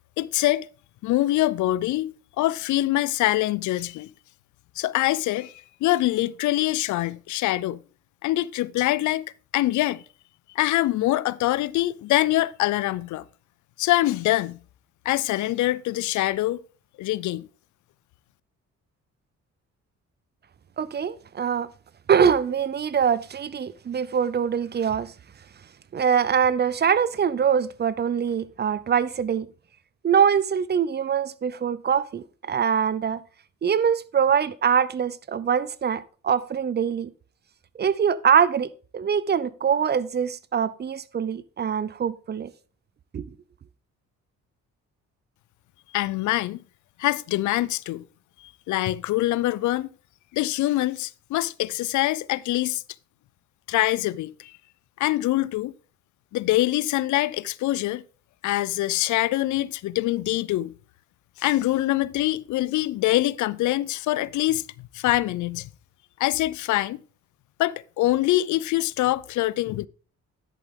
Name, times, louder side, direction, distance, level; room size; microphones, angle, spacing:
voice 1, 0.2-0.7 1.0-4.1 4.8-5.5 5.8-7.8 8.2-10.0 10.6-13.2 13.8-14.6 15.1-16.6 17.0-17.5 45.9-46.6 47.0-48.0 48.4-49.9 50.3-52.8 53.7-54.5 55.0-55.7 56.3-58.0 58.4-60.7 61.4-65.7 66.2-67.0 67.6-69.9, left 16 dB, 75° left, 0.4 m, -24 dB
voice 2, 20.8-21.7 22.1-25.1 25.9-29.5 30.0-33.2 33.6-37.1 37.8-42.5 43.1-43.2, right 7 dB, 35° right, 0.5 m, -23 dB
11.0 x 7.0 x 3.7 m
cardioid pair, 90°, 30 cm